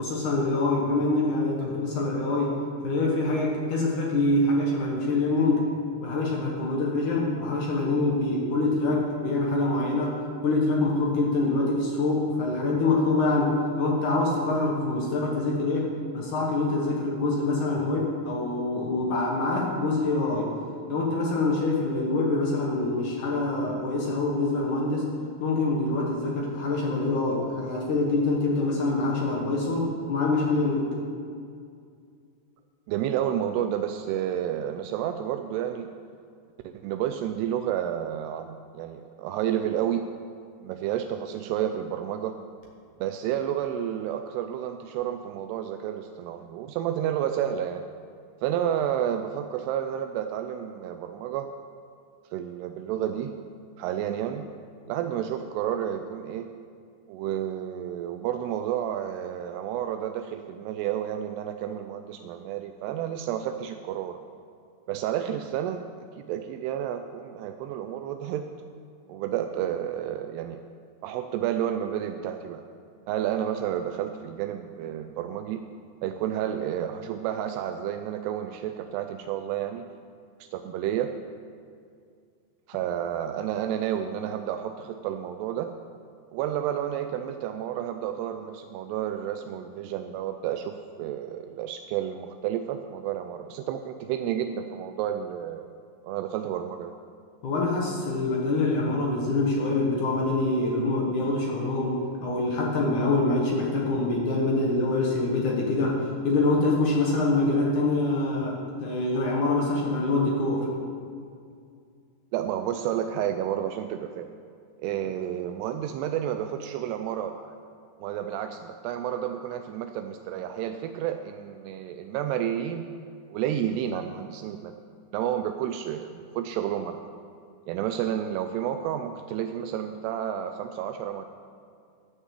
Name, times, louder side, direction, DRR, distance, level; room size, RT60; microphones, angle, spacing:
voice 1, 0.0-5.7 6.0-20.5 20.9-25.1 25.4-30.9 97.4-110.7, left 2 dB, 60° left, -2 dB, 2.1 m, -25 dB
voice 2, 32.9-35.9 36.6-40.1 40.6-42.4 43.0-47.9 48.4-51.5 52.3-53.3 53.8-54.5 54.9-56.5 57.1-64.2 64.9-65.9 66.3-68.5 69.1-70.6 71.0-72.6 73.1-75.7 76.0-79.9 80.5-81.1 82.7-85.7 86.3-95.7 96.0-96.9 112.3-114.3 114.8-117.6 118.0-122.9 123.3-124.7 125.1-127.0 127.7-131.3, right 10 dB, 90° right, 7 dB, 2.3 m, -30 dB
12.5 x 6.2 x 7.6 m, 2.3 s
omnidirectional pair, 5.2 m